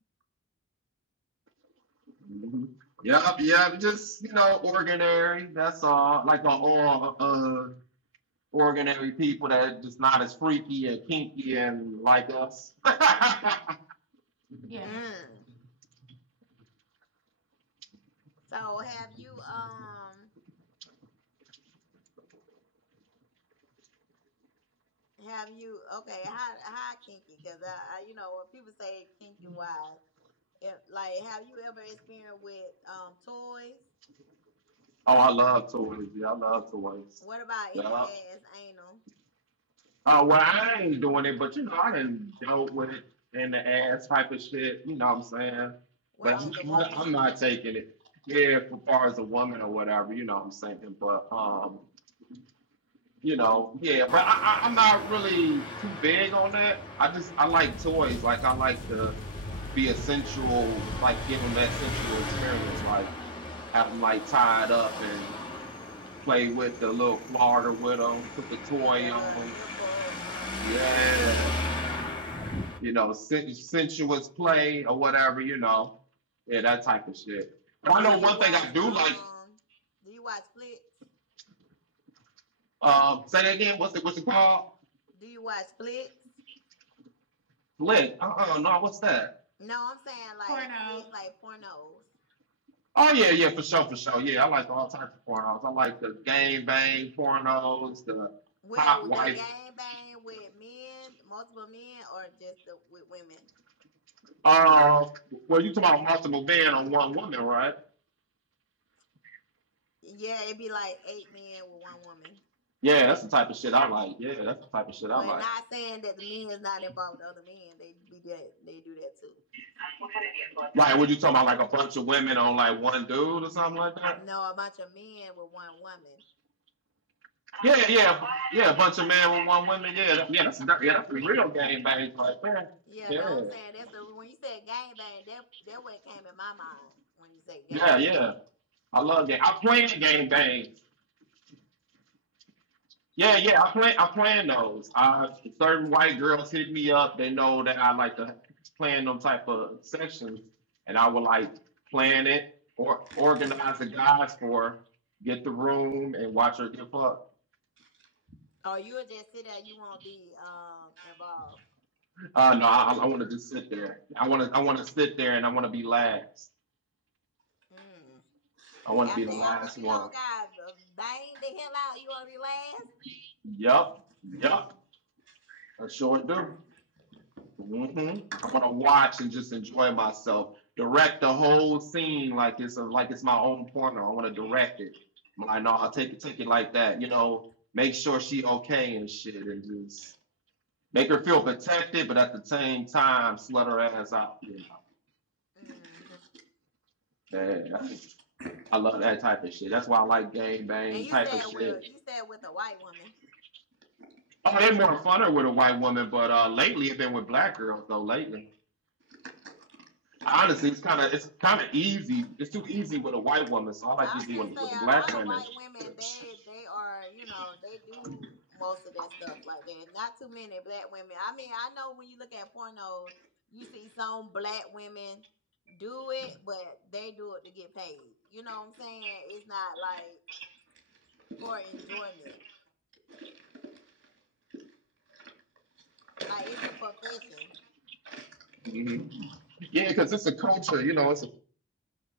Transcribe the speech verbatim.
Mhm. Yep, yep, just you know, ordinary. That's all. Like a all uh ordinary people that just not as freaky and kinky and like us. Yeah. Mm. So have you um have you okay how how kinky? Because I, I you know when people say kinky wise, if, like have you ever experienced with um toys? Oh, I love toys. Yeah, I love toys. What about any Yeah. ass anal? Uh, well, I ain't doing it, but you know, I done dealt with it in the ass type of shit. You know what I'm saying? But What you I'm, not- I'm not taking it. Yeah, for far as a woman or whatever, you know what I'm saying? But um, you know, yeah, but I, I, I'm not really too big on that. I just I like toys. Like I like to be a sensual, like give them that sensual experience, like have them like tied up and play with the little Florida with them, put the toy the on. the Yeah, you know, sen- sensuous play or whatever, you know. Yeah, that type of shit. But I Do know you one thing I watch do like. um do you watch flicks? Um, say that again. What's it? What's it called? Do you watch flicks? Flick. Uh-uh, no. What's that? No, I'm saying like flicks Porno. like pornos. Oh yeah, yeah, for sure, for sure. Yeah, I like all types of pornos. I like the game bang pornos, the With hot the wife. gang bang with men, multiple men, or just the, with women? Uh, well, you talking about multiple men on one woman, right? Yeah, it'd be like eight men with one woman. Yeah, that's the type of shit I like. Yeah, that's the type of shit I But like. not saying that the men is not involved with other men. They be that they do that too. Like, what you talking about? Like a bunch of women on like one dude or something like that? No, a bunch of men with one woman. Yeah, yeah, yeah. A bunch of men with one woman. Yeah, that, yeah, that's that, yeah, that's the real game bang right there. Yeah, that's what I'm Yeah, saying. That's the when you said gang bang, that that what came in my mind when you say yeah, gang bang. yeah. I love that. I play the game bang. Yeah, yeah. I play. I plan those. Uh, certain white girls hit me up. They know that I like to plan them type of sessions, and I would like plan it or organize the guys for her, get the room and watch her get fucked. Oh, you would just sit there. You won't be um involved. Uh, no, I, I want to just sit there. I want to. I want to sit there, and I want to be last. Mm. I want to be After the after last she one. don't got uh, bang the hell out, you wanna be last? Yup, yup. I sure do. hmm I want to watch and just enjoy myself. Direct the whole scene like it's a, like it's my own porno. I want to direct it. I'm like, no, I'll take it, take it like that. You know, make sure she okay and shit, and just make her feel protected, but at the same time, slut her ass out. You know, Mm. yeah, that's- I love that type of shit. That's why I like game And bang you type of said with shit. you said with a white woman. Oh, they're more funner with a white woman, but uh, lately it's been with black girls though. Lately, honestly, it's kind of it's kind of easy. It's too easy with a white woman, so I like I was usually gonna with, say with a a black lot of women. white women they they are you know they do most of that stuff like that. Not too many black women. I mean I know when you look at pornos, you see some black women do it, but they do it to get paid. You know what I'm saying? It's not like for enjoyment. Like it's a profession. hmm Yeah, because it's a culture. You know, it's a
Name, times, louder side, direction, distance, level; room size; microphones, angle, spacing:
voice 1, 2.2-2.7 3.0-7.7 8.5-13.8 14.6-14.7 29.4-29.6 35.1-37.0 37.8-38.1 40.0-43.0 43.3-45.7 46.2-47.8 48.3-51.8 53.2-59.1 59.8-63.1 63.7-65.3 66.3-69.5 70.6-71.5 72.8-75.9 76.5-77.4 77.8-79.2 82.8-84.6 87.8-89.3 92.9-98.3 98.8-99.3 104.4-105.1 105.3-107.7 112.8-115.4 119.5-124.2 127.5-132.7 133.1-133.5 137.7-138.3 138.9-140.7 143.2-145.3 145.6-148.3 148.8-150.4 150.9-151.5 151.9-152.5 152.8-154.7 155.2-157.2 162.2-166.2 168.8-170.1 173.1-173.2 173.4-173.9 174.2-174.7 175.8-176.5 177.6-178.2 178.5-180.5 180.8-184.9 185.4-187.4 187.7-190.1 190.9-194.8 197.3-198.0 198.7-201.3 201.6-201.7 204.4-208.4 210.2-214.5 214.8-215.4 216.0-216.2 218.0-218.2 238.6-239.3 239.7-241.3, right 3 dB, 85° right, 1.4 m, -25 dB
voice 2, 14.8-15.4 18.5-20.3 25.2-30.0 30.6-33.8 37.2-39.0 46.2-47.1 68.6-71.2 77.9-79.6 80.0-80.8 85.1-86.1 89.6-92.0 98.6-103.4 110.0-112.4 115.1-119.4 124.2-126.2 132.9-137.9 158.6-161.6 167.7-168.2 169.0-172.8 195.6-196.2 200.9-203.1 214.0-223.1 223.5-225.2 225.7-230.2 231.4-232.4 236.3-237.5, left 3 dB, 70° left, 1.5 m, -39 dB
Traffic noise roadway noise, 54.1-72.8, left 2 dB, 25° left, 2.4 m, -37 dB
sound 1, 57.5-62.9, left 1 dB, 40° left, 1.5 m, -37 dB
voice 3, 90.5-91.0 152.0-152.1 153.1-153.7 157.8-157.9 161.0-161.3 167.8-167.9 168.6-169.0 174.3-174.6 176.4-176.5 177.1-177.5 178.1-178.6 184.4-184.5 190.0-190.2 194.6-194.7 195.6-196.3 197.3-197.4 198.4-198.7 204.0-204.1 209.1-209.7 210.2-210.7 211.7-211.8 212.1-212.3 212.5-213.0 214.3-214.4 217.3-217.6 218.2-218.3 219.1-219.4 223.6-223.7 229.0-229.2 229.8-229.9 230.3-230.6 231.3-232.3 233.1-233.8 234.5-234.6 235.1-235.3 236.2-236.7 237.0-237.1 238.1-238.3 238.6-239.7, right 3 dB, 70° right, 3.5 m, -43 dB
19.5 x 6.8 x 8.4 m
head